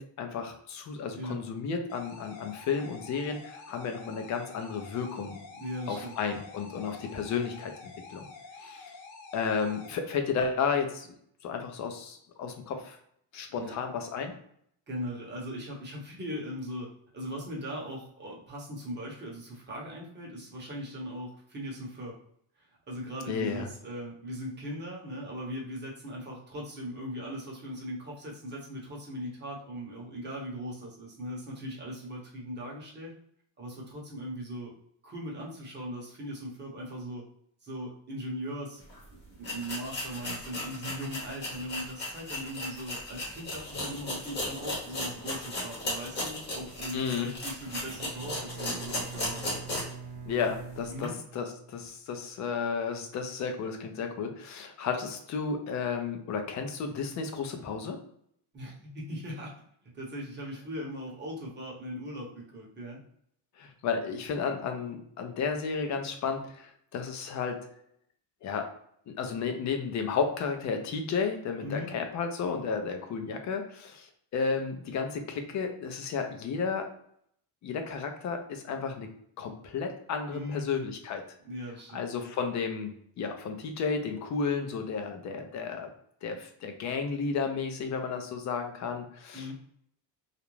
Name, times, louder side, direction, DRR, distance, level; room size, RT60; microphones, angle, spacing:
voice 1, 0.0-5.4 5.9-8.3 8.6-8.9 9.3-11.1 11.4-13.0 13.3-14.3 23.3-23.7 46.9-47.3 50.3-58.0 63.6-67.6 68.4-68.7 69.1-76.8 77.6-79.1 79.4-81.2 81.9-85.9 86.2-89.5, left 5 dB, 40° left, 5 dB, 0.5 m, -33 dB
sound 1, 1.9-9.9, left 4 dB, 80° left, 0.9 m, -48 dB
voice 2, 5.5-6.2 13.5-13.8 14.9-16.9 17.1-22.2 22.6-33.1 33.6-34.7 35.0-37.2 37.6-38.8 39.4-49.5 50.9-51.2 58.5-59.5 59.8-63.0 71.6-71.9 80.3-80.7 81.4-82.0 89.3-89.5, equal, 25° right, -3 dB, 0.8 m, -39 dB
sound 2, 38.9-39.0 39.4-50.0 50.4-50.5 51.0-51.1, left 1 dB, 25° left, 0.8 m, -36 dB
Bowed string instrument, 47.6-51.9, right 5 dB, 60° right, 0.5 m, -44 dB
2.5 x 2.0 x 3.0 m, 0.68 s
cardioid pair, 155°, 44 cm